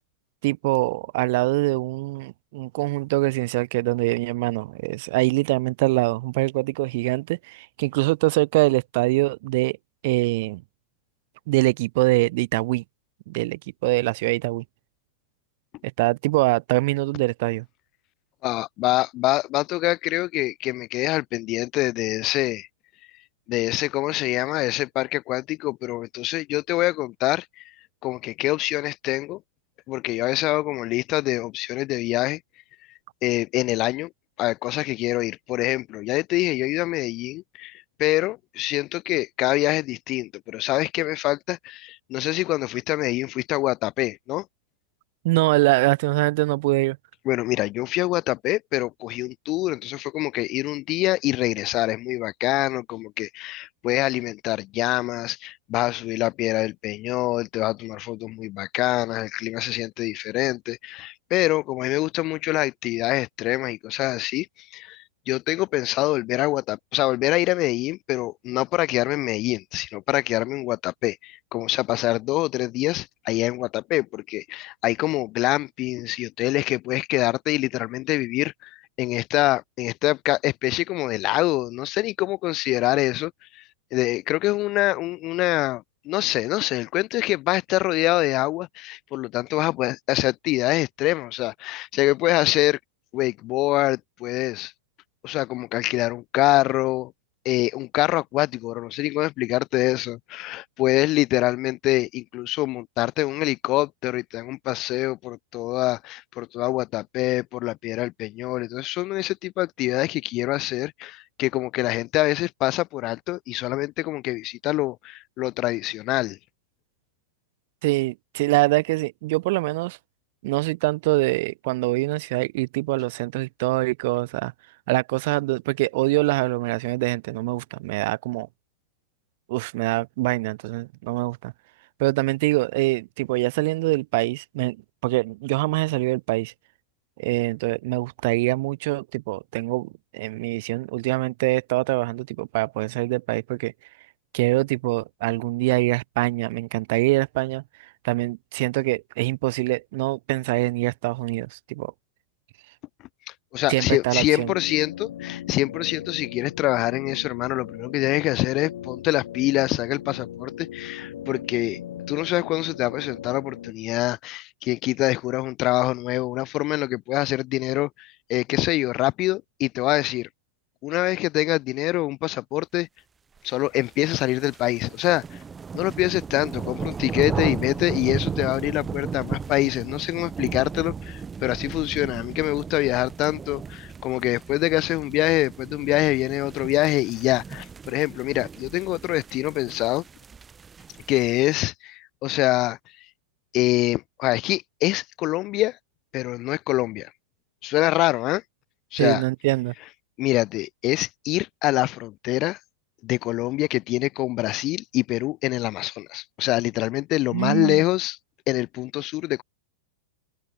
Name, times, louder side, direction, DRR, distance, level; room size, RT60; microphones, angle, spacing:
voice 1, 0.4-9.8 10.0-10.6 11.5-12.8 13.3-14.6 16.0-17.6 45.2-47.0 117.8-120.0 120.4-124.5 124.9-128.5 129.5-131.5 132.0-134.8 135.0-136.5 137.2-143.7 144.3-151.9 153.7-154.5 199.0-199.7 207.3-207.8, right 21 dB, 45° right, 0.4 m, -24 dB
voice 2, 18.4-22.7 23.5-27.6 28.0-29.4 29.9-32.4 33.2-34.1 34.4-44.4 47.3-64.5 64.7-83.6 83.9-92.8 93.1-94.7 95.2-97.1 97.4-116.4 153.5-161.8 162.1-170.3 170.8-172.9 173.4-175.4 175.7-190.0 191.1-192.8 193.5-195.8 196.1-197.1 197.6-198.4 198.9-199.2 200.2-202.6 203.0-208.2 208.5-209.4, left 18 dB, 30° left, 0.6 m, -25 dB
sound 1, 154.3-163.7, left 11 dB, 75° left, 1.4 m, -38 dB
sound 2, 173.9-191.5, right 6 dB, 10° right, 0.7 m, -35 dB
Electric guitar / Strum, 177.6-183.3, left 6 dB, 15° left, 7.7 m, -54 dB
open air
supercardioid pair, 170°, 0 cm